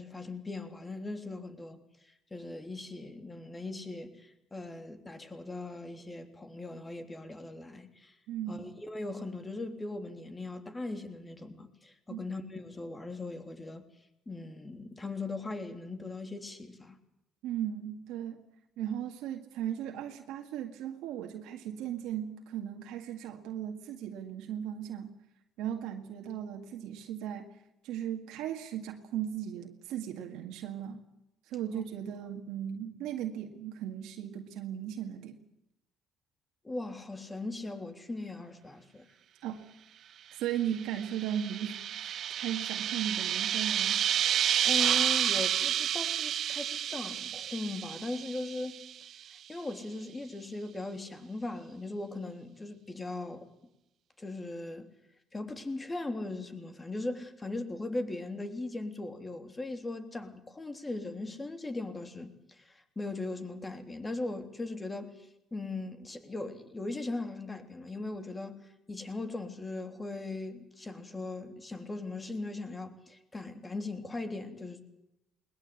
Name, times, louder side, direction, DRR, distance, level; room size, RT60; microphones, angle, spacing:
voice 1, 0.0-1.8 2.3-8.1 8.5-13.8 14.3-17.0 31.7-31.8 36.6-39.0 44.6-48.8 49.3-53.5 54.2-54.9 55.3-74.8, left 2 dB, 20° left, 7 dB, 3.3 m, -39 dB
voice 2, 8.3-8.7 12.1-12.2 17.4-18.4 18.8-25.1 25.6-27.5 27.8-31.1 31.5-35.4 39.4-39.6 40.3-44.0, right 10 dB, 80° right, 4 dB, 2.0 m, -37 dB
sound 1, 40.7-49.0, right 10 dB, 60° right, 0.8 m, -30 dB
21.0 x 20.5 x 8.6 m, 0.85 s
cardioid pair, 90°, 0 cm